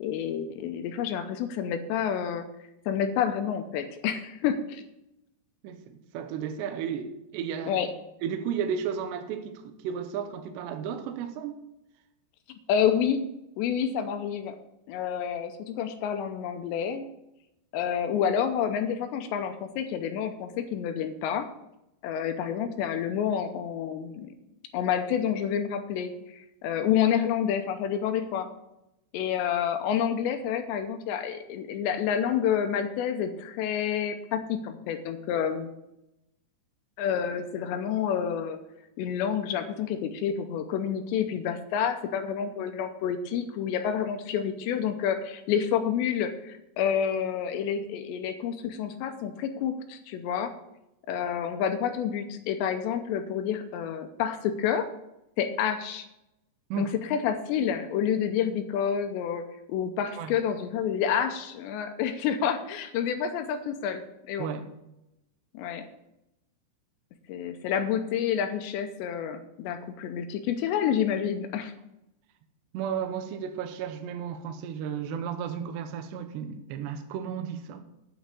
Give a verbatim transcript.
et des fois, j'ai l'impression que ça ne m'aide pas, heu, ça ne m'aide pas vraiment, en fait. Mais c'est ça te dessert et et il y a Ouais. et du coup, il y a des choses en maltais qui te qui ressortent quand tu parles à d'autres personnes? Heu, oui, oui, oui, ça m'arrive, heu, surtout quand je parle en anglais, heu, ou alors, heu, même des fois quand je parle en français, qu'il y a des mots en français qui ne me viennent pas, heu et par exemple, il y a le mot en en en maltais dont je vais me rappeler, heu, ou en néerlandais, enfin, ça dépend des fois et heu, en anglais, c'est vrai que, par exemple, il y a la la langue, heu, maltaise est très pratique, en fait, donc hem heu, c'est vraiment, heu, une langue, j'ai l'impression, qui a été créée pour, heu, communiquer et puis basta. C'est pas vraiment po une langue poétique où il y a pas vraiment de fioritures, donc heu, les formules, heu et les et et les constructions de phrases sont très courtes, tu vois? Heu, on va droit au but et par exemple, pour dire, heu, «parce que», c'est «h». Donc c'est Mmh. très facile, au lieu de dire «because» or ou «parce que» Ouais. dans une phrase, de dire «h», heu, tu vois? Donc des fois, ça sort tout seul, mais bon. Ouais. Ouais. C'est c'est la beauté et la richesse, heu, d'un couple multiculturel, j'imagine. Moi moi aussi, des fois, je cherche mes mots en français, je je me lance dans une conversation et puis: «Mais mince, comment on dit ça?»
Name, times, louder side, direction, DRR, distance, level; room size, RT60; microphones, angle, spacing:
voice 1, 0.0-2.5 2.9-4.8 7.7-7.9 12.7-13.3 13.6-14.6 14.9-17.1 17.7-21.5 22.0-24.3 24.7-28.5 29.1-35.7 37.0-38.6 39.0-50.5 51.1-54.9 55.4-56.1 56.8-59.4 59.7-64.0 64.3-64.5 65.5-65.9 67.3-71.7, left 8 dB, 80° left, 8 dB, 2.9 m, -29 dB
voice 2, 5.6-7.8 8.2-11.6 26.8-26.9 56.7-56.9 60.2-60.4 64.4-64.6 72.7-77.8, right 7 dB, 75° right, 7 dB, 2.8 m, -33 dB
9.4 x 6.3 x 8.3 m, 0.88 s
omnidirectional pair, 5.2 m